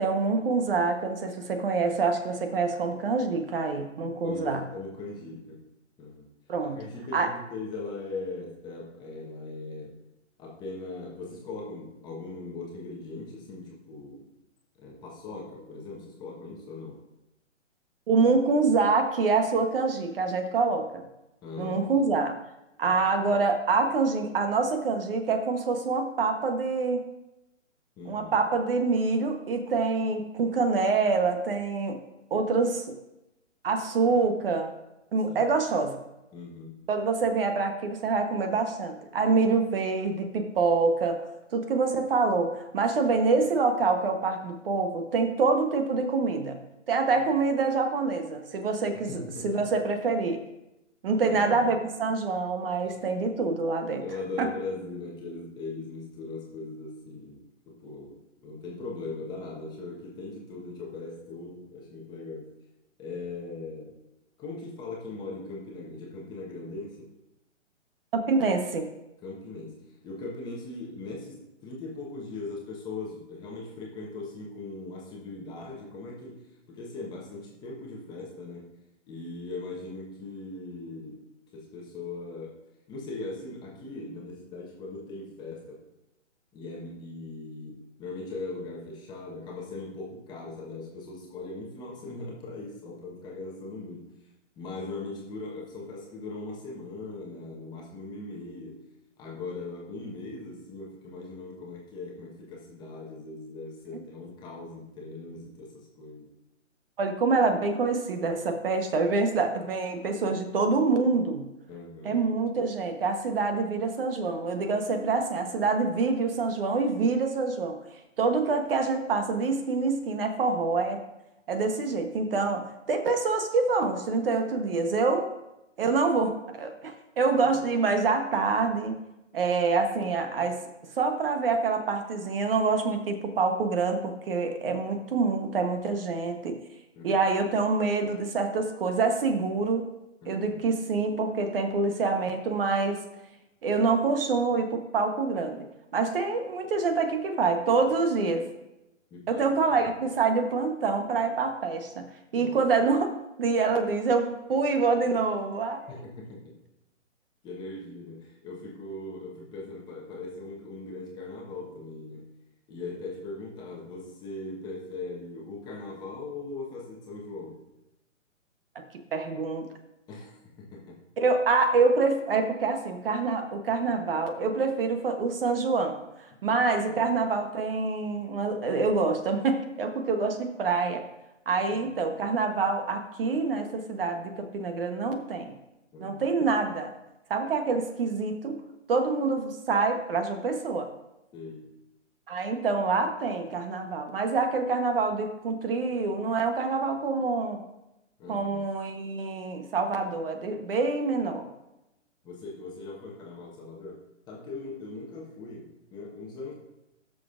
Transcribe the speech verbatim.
Tem o mungunzá, que eu não sei se você conhece, eu acho que você conhece como canjica aí, Como, mungunzá. como canjica. Aham. A Pronto. canjica de Ah, vocês, ela é, é- ela é apenas... Vocês colocam algum outro ingrediente, assim, tipo é, paçoca, por exemplo? Vocês colocam isso ou não? o mungunzá, que é a sua canjica, a gente coloca no Ah, entendi. mungunzá. Ah, agora, a canjica, a nossa canjica é como se fosse uma papa de, uma Uhum. papa de milho e tem com canela, tem outras açúcar. É Sim. gostosa. Uhum. Quando você vier para aqui, você vai comer bastante. Aí milho verde, pipoca, tudo que você falou. Mas também nesse local, que é o Parque do Povo, tem todo tipo de comida. Tem até comida japonesa, se você quiser, se você preferir. Não tem nada a ver com São João, mas tem de tudo lá dentro. Eu adoro o Brasil, né? Que eles, eles misturam as coisas assim. Tipo, não tem problema, dá nada. Acho que tem de tudo, te oferece tudo. Acho muito legal isso. É, como que fala quem mora em Campina Grande? É Campina Grandense? Campinense. Campinense. E o Campinense, nesses trinta e poucos dias, as pessoas realmente frequentam assim com assiduidade? Como é que. Porque assim, é bastante tempo de festa, né? E eu imagino que, que as pessoas. Não sei, assim, aqui na minha cidade, quando tem festa e, é, e normalmente é lugar fechado, acaba sendo um pouco caro, sabe? As pessoas escolhem um final de semana para isso, só para não ficar gastando muito. Mas normalmente dura, são festas que duram uma semana, no máximo uma e meia. Agora, um mês, assim, eu fico imaginando como é que é, como é que fica a cidade, às vezes deve ser até um caos em trânsito, essas coisas. Olha, como ela é bem conhecida, essa festa, vem, cida- vem pessoas de todo o mundo. É Aham. muita gente. A cidade vira São João. Eu digo sempre assim: a cidade vive o São João e vira São João. Todo canto que a gente passa, de esquina em esquina, é forró, é, é desse jeito. Então, tem pessoas que vão os trinta e oito dias. Eu, eu não vou. Eu gosto de ir mais à tarde, é, assim, a- as- só para ver aquela partezinha. Eu não gosto muito de ir para o palco grande, porque é muito tumulto, é muita gente. E aí Uhum. eu tenho medo de certas coisas. É seguro, eu digo Uhum. que sim, porque tem policiamento, mas eu não costumo ir para o palco grande. Mas tem muita gente aqui que vai, todos os dias. Me Eu tenho um parece. colega que sai de plantão para ir para a festa. E quando é no dia, ela diz: eu fui e vou de novo. Que energia, né? Eu fico, eu fico pensando, pa- parece um, um grande carnaval também, né? E aí até te perguntar, você prefere o carnaval ou a festa de São João? Que pergunta. Eu, ah, eu prefiro, é porque assim, o, carna, o carnaval, eu prefiro fa- o São João, mas o carnaval tem, uma- eu gosto também, é porque eu gosto de praia. Aí, então, carnaval aqui nessa cidade de Campina Grande não tem, não Uhum. tem nada. Sabe o que é aquele esquisito? Todo mundo sai para João Pessoa. Sei. Aí, então, lá tem carnaval, mas é aquele carnaval de, com trio, não é um carnaval como, Aham. como em Salvador, é de- bem menor. Você, você já foi no Carnaval de Salvador? Sabe que eu, nu- eu nunca fui, né? Uns anos,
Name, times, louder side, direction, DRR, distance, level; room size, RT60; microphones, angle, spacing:
voice 1, 0.0-4.6 6.5-6.8 7.1-7.3 18.1-21.0 21.6-22.3 22.8-27.0 28.1-32.0 32.3-32.9 33.6-34.7 35.1-36.0 36.9-41.2 41.5-46.6 46.9-50.4 51.0-54.0 54.4-54.5 68.3-68.9 107.0-111.4 112.0-117.8 118.2-121.0 121.5-125.3 125.8-129.0 129.3-130.6 130.9-136.6 137.0-139.9 140.3-143.0 143.6-145.7 145.9-148.4 149.3-152.1 152.3-153.1 153.4-155.8 168.7-168.8 169.1-169.7 171.2-176.0 176.4-181.0 181.5-185.5 186.0-186.9 187.3-188.6 188.9-190.9 192.3-197.6 198.3-201.5, right 4 dB, 45° right, 6 dB, 1.2 m, -26 dB
voice 2, 4.2-5.7 6.0-6.3 6.6-10.0 10.4-14.3 14.8-17.0 21.4-22.0 22.8-23.1 28.0-28.4 35.2-35.5 36.3-36.8 47.1-47.2 48.9-49.7 51.2-51.7 52.8-53.0 54.0-62.6 63.0-64.0 64.4-67.1 69.2-78.7 79.1-81.3 81.5-82.6 82.9-85.8 86.5-94.1 94.6-98.9 99.2-106.3 111.7-112.2 127.4-127.6 137.0-137.2 140.2-140.6 149.1-150.0 152.3-152.5 155.9-156.4 157.4-162.3 162.7-167.7 170.1-171.0 176.9-177.0 181.7-181.8 185.9-186.3 191.3-191.7 198.2-198.6 202.2-204.0 204.3-206.5, left 3 dB, 10° left, -2 dB, 1.1 m, -40 dB
18.0 x 6.4 x 2.5 m, 0.92 s
hypercardioid pair, 145°, 38 cm